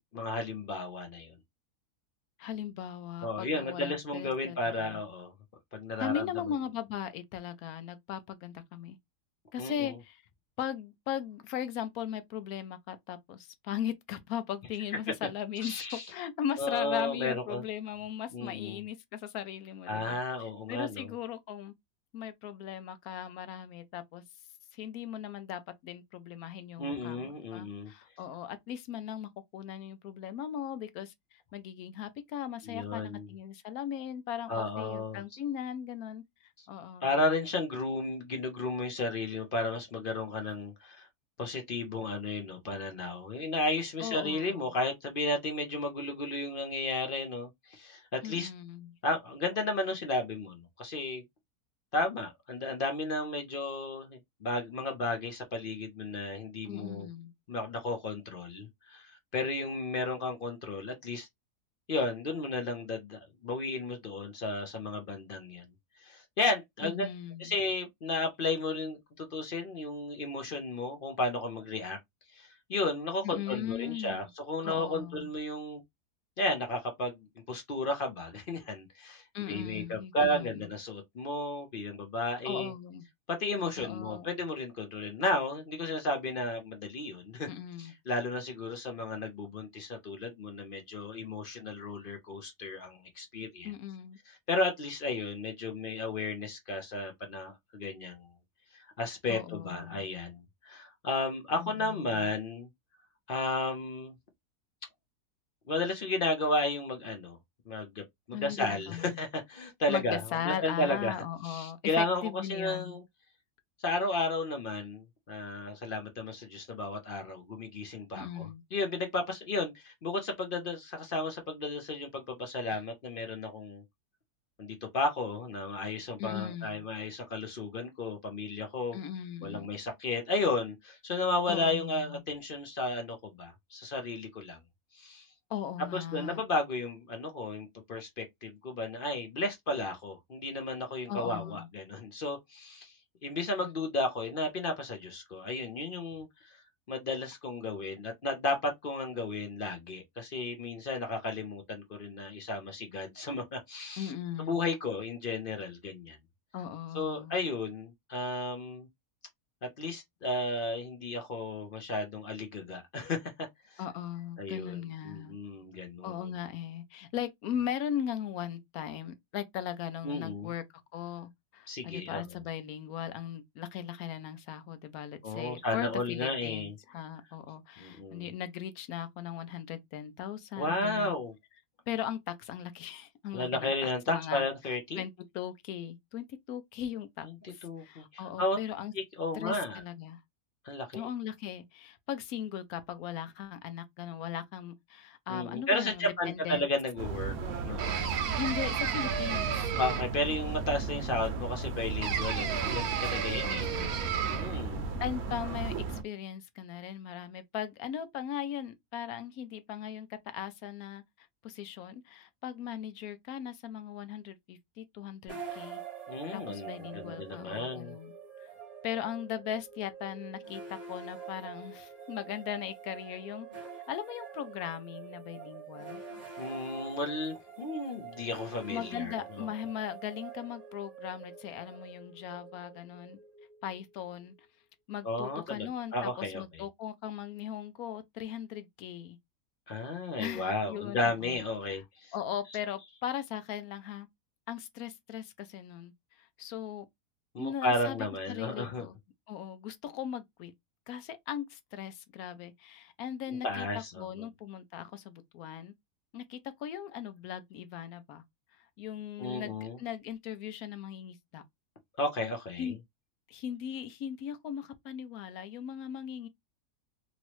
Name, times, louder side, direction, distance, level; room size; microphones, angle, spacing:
voice 1, 0.0-1.3 3.2-5.3 5.7-6.2 9.6-10.0 15.6-16.1 16.6-17.6 18.3-18.8 19.9-21.1 26.8-27.9 32.6-33.3 34.5-35.2 36.6-36.7 37.0-41.1 41.4-48.5 49.0-51.2 51.9-57.1 57.5-61.3 61.9-65.7 66.0-67.1 67.4-72.0 72.3-75.8 76.4-82.7 83.3-87.5 87.8-93.7 94.3-98.3 98.7-102.7 103.3-104.1 105.7-107.4 107.7-111.1 111.4-113.0 113.8-123.8 124.6-129.0 129.4-134.6 134.9-135.3 135.9-146.6 146.9-154.1 154.4-156.2 156.9-158.9 159.6-163.3 163.7-163.8 164.4-166.4 170.0-170.5 171.7-172.2 175.2-176.7 177.8-178.3 180.6-181.3 183.3-185.0 187.4-188.6 188.9-189.8 190.6-191.1 195.3-197.3 197.6-198.2 199.7-203.7 204.3-204.9 216.1-218.0 226.4-229.5 235.0-236.7 239.7-242.1 247.3-248.9 253.3-254.3 259.2-259.8 262.0-262.7, left 2 dB, 55° left, 0.6 m, -34 dB
voice 2, 2.4-5.0 6.0-9.0 9.5-10.2 10.6-21.7 22.1-24.2 24.7-31.1 31.5-36.2 36.7-37.1 44.0-44.7 48.2-49.0 56.6-57.3 66.8-67.5 73.2-74.3 74.6-75.3 79.3-80.6 82.4-83.0 83.8-84.3 87.5-87.9 93.6-94.2 99.3-100.1 101.5-102.3 108.3-109.2 109.9-113.0 118.1-118.6 122.7-122.8 126.2-126.9 128.9-129.7 131.5-132.2 135.5-136.4 141.1-141.7 154.0-154.6 156.5-157.4 163.8-165.4 166.0-170.6 170.9-181.1 181.9-183.7 184.1-184.4 185.0-188.9 189.3-190.2 190.9-196.7 198.4-199.7 203.4-204.1 204.6-211.0 211.4-215.8 216.3-218.1 218.8-223.5 223.9-226.0 228.7-233.2 233.6-234.3 234.9-239.2 240.2-241.4 242.1-244.1 244.5-245.9 246.2-246.9 247.4-248.0 248.3-248.9 249.3-250.5 250.9-253.7 254.0-255.7 256.1-258.2 258.8-261.4 262.6-262.8 263.3-266.3, left 10 dB, 75° left, 1.0 m, -38 dB
sound 1, 197.0-206.0, right 4 dB, 65° right, 0.9 m, -35 dB
sound 2, 197.8-200.3 202.0-204.6, right 9 dB, 90° right, 1.2 m, -33 dB
sound 3, 215.3-234.4, right 6 dB, 30° right, 0.9 m, -46 dB
3.0 x 2.7 x 2.9 m
omnidirectional pair, 1.6 m